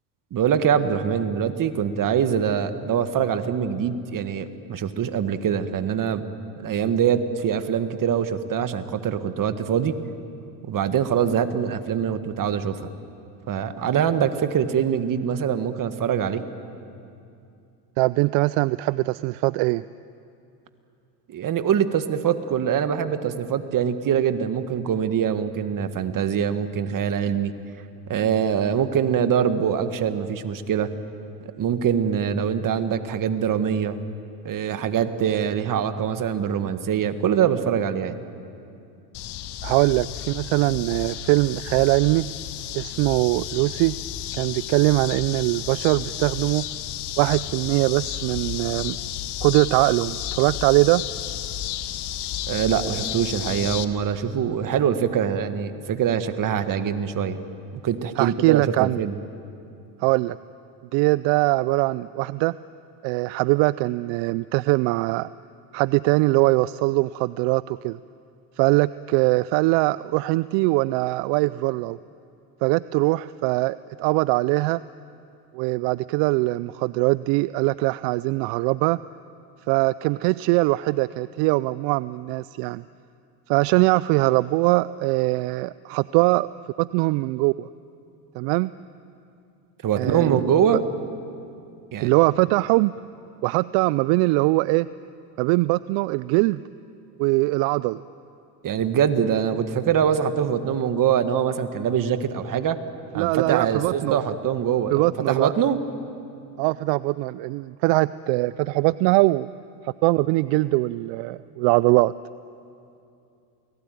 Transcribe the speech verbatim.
بقول لك يا عبد الرحمن، دلوقتي كنت عايز أ- ادور اتفرج على فيلم جديد، يعني ما شفتوش قبل كده، لان انا الايام ديت في افلام كتيره قوي شفتها عشان خاطر كنت وقت فاضي. وبعدين خلاص زهقت من الافلام اللي انا كنت متعود اشوفها. فهل عندك فكره فيلم جديد مثلا ممكن اتفرج عليه؟ طب انت مثلا بتحب تصنيفات ايه؟ يعني قول لي التصنيفات، كل انا بحب التصنيفات يعني كتيره جدا، ممكن كوميديا، ممكن فانتازيا، ممكن خيال علمي، آه ممكن ضرب واكشن، مفيش مشكله. ممكن آه، لو انت عندك حاجات درامية، آه، حاجات آه، ليها علاقة مثلا بالرومانسية، كل ده أنا بتفرج عليها يعني. هقول لك في مثلا آه، فيلم خيال علمي اسمه لوسي. كان بيتكلم عن ان البشر بيستخدموا واحد في المية بس من آه، قدرة عقلهم. اتفرجت عليه ده؟ آه، لا ما شفتوش الحقيقة، أول مرة أشوفه. حلوة الفكرة، يعني الفكرة شكلها هتعجبني شوية. ممكن تحكي لي هحكي كده لو لك شفت عنه. الفيلم؟ هقول لك. دي ده عبارة عن واحدة آه، حبيبها كان آه، متفق مع حد تاني اللي هو يوصل له مخدرات وكده. فقال لك آه، فقال لها روح انتي وانا واقف بره. فجت تروح فاتقبض عليها. وبعد كده المخدرات دي قال لك لا احنا عايزين نهربها. فما كانتش هي الوحيدة، كانت هي ومجموعة من الناس يعني. فعشان يعرفوا يهربوها آه، حطوها في بطنهم من جوه. تمام. في بطنهم من آه، جوه اللي يعني؟ هو فتحهم وحطها ما بين اللي هو ايه، ما بين بطنه الجلد والعضل. يعني بجد ده أنا كنت فاكرها مثلا حطوه في بطنهم من جوه، إن هو مثلا كان لابس جاكيت أو حاجة، قام لا لا فتح لا، في السوستة بطنه. وحطهم في جوه، بطنه فتح بقى. بطنه. اه فتح بطنه ال- فتحت فتحوا بطنها وحطوها ما بين الجلد وال- والعضلات.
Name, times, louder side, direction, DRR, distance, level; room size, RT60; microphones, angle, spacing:
voice 1, 0.3-6.2 6.6-10.0 10.7-12.8 13.5-16.4 21.3-27.5 28.1-30.9 31.6-34.0 34.4-38.2 52.5-57.4 57.7-59.2 89.8-90.8 91.9-92.1 98.6-102.8 103.1-104.9 105.3-105.8, right 8 dB, 40° right, 10 dB, 1.7 m, -23 dB
voice 2, 18.0-19.8 39.6-42.3 42.7-44.0 44.3-46.7 47.2-49.0 49.4-51.0 58.2-59.0 60.0-60.4 60.9-62.6 63.0-65.3 65.7-68.0 68.6-72.0 72.6-74.8 75.5-79.0 79.7-82.8 83.5-86.5 86.8-87.7 88.3-88.7 90.0-90.5 92.0-92.9 93.4-94.9 95.4-96.6 97.2-98.0 103.1-104.2 104.9-105.5 106.6-109.5 109.8-112.1, right 21 dB, 65° right, 18 dB, 0.6 m, -22 dB
sound 1, 39.1-53.8, left 11 dB, 55° left, 1.6 m, -32 dB
28.5 x 18.5 x 9.2 m, 2.6 s
supercardioid pair, 90°, 48 cm